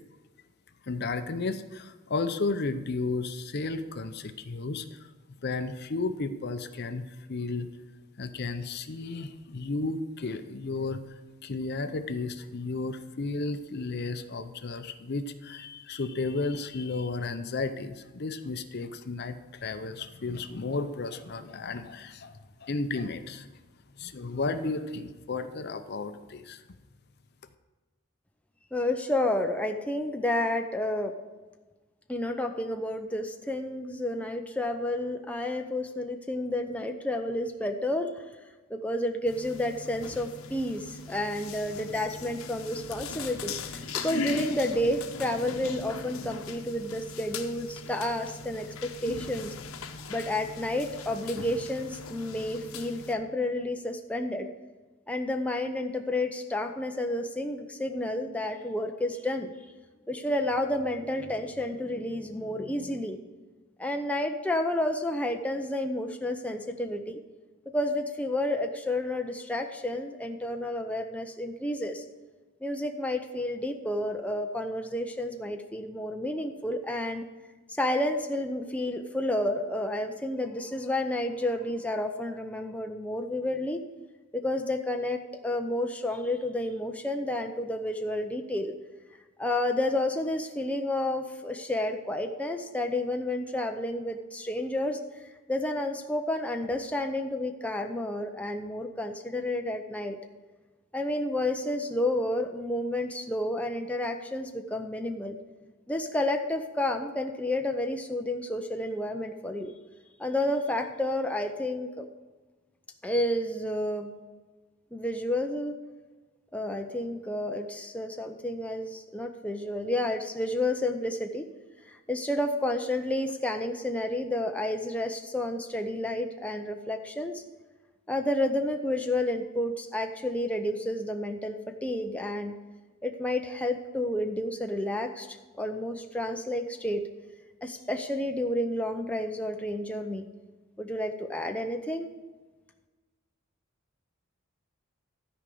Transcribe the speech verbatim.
Darkness also reduces self-conscious when few people can feel uh, can see you ca- your clarities, your feel less observed, which suitables lower anxieties. This mistakes night travels feels more personal and intimate. So what do you think further about this? Uh, sure, I think that uh, you know talking about these things, uh, night travel, I personally think that night travel is better because it gives you that sense of peace and uh, detachment from responsibility, because during the day travel will often compete with the schedules, tasks and expectations, but at night obligations may feel temporarily suspended, and the mind interprets darkness as a sing- signal that work is done, which will allow the mental tension to release more easily. And night travel also heightens the emotional sensitivity because with fewer external distractions, internal awareness increases. Music might feel deeper, uh, conversations might feel more meaningful, and silence will feel fuller. Uh, I think that this is why night journeys are often remembered more vividly because they connect uh, more strongly to the emotion than to the visual detail. Uh, there's also this feeling of shared quietness that even when traveling with strangers, there's an unspoken understanding to be calmer and more considerate at night. I mean, voices lower, movements slow, and interactions become minimal. This collective calm can create a very soothing social environment for you. Another factor I think is uh, visual. Uh, I think uh, it's uh, something as not visual. Yeah, it's visual simplicity. Instead of constantly scanning scenery, the eyes rests on steady light and reflections. Uh, the rhythmic visual inputs actually reduces the mental fatigue, and it might help to induce a relaxed, almost trance-like state, especially during long drives or train journey. Would you like to add anything?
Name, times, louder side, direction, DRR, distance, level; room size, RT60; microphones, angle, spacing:
voice 1, 0.8-5.1 5.4-7.7 8.2-23.6 23.9-26.6, left 3 dB, 50° left, 10 dB, 0.6 m, -33 dB
voice 2, 28.7-31.1 32.1-38.2 38.7-49.5 50.1-54.5 55.1-59.5 60.1-63.2 63.8-67.2 67.7-72.0 72.6-77.3 77.8-83.8 84.3-88.7 89.4-95.0 95.5-100.2 100.9-105.4 105.9-109.8 110.2-112.1 113.0-114.1 114.9-115.8 116.5-121.5 121.9-127.4 128.1-132.5 133.0-137.0 137.6-140.3 140.8-142.1, left 1 dB, 5° left, 4 dB, 0.6 m, -30 dB
sound 1, 39.3-53.1, left 4 dB, 90° left, 0.8 m, -39 dB
13.0 x 5.0 x 6.8 m, 1.3 s
head